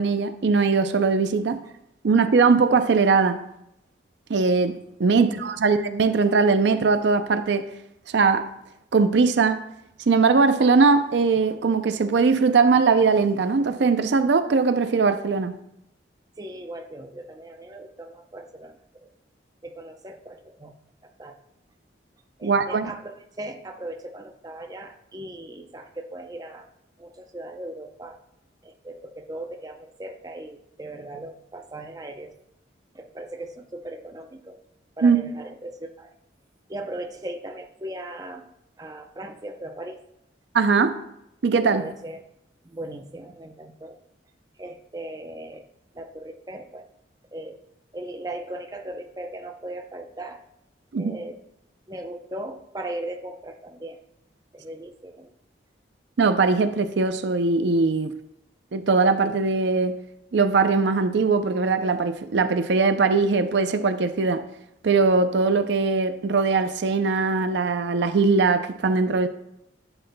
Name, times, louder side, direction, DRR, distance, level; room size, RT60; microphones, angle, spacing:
voice 1, 0.0-1.6 2.0-3.4 4.3-7.7 8.1-8.5 8.9-9.6 10.1-15.5 22.4-22.9 35.0-35.2 40.5-41.0 41.4-41.8 50.9-51.1 56.2-58.1 58.7-60.0 60.3-64.4 64.8-69.3, right 4 dB, 70° right, 10 dB, 0.5 m, -20 dB
voice 2, 16.4-19.1 19.6-20.7 21.0-21.4 22.4-26.7 27.0-28.2 28.6-32.3 32.9-34.6 35.0-36.1 36.7-38.5 38.8-40.0 41.7-42.2 42.6-44.0 44.6-45.6 45.9-46.9 47.3-47.6 47.9-50.4 50.9-51.4 51.9-54.0 54.5-55.3, right 1 dB, 20° right, 4 dB, 0.6 m, -38 dB
11.5 x 7.9 x 2.2 m, 0.79 s
head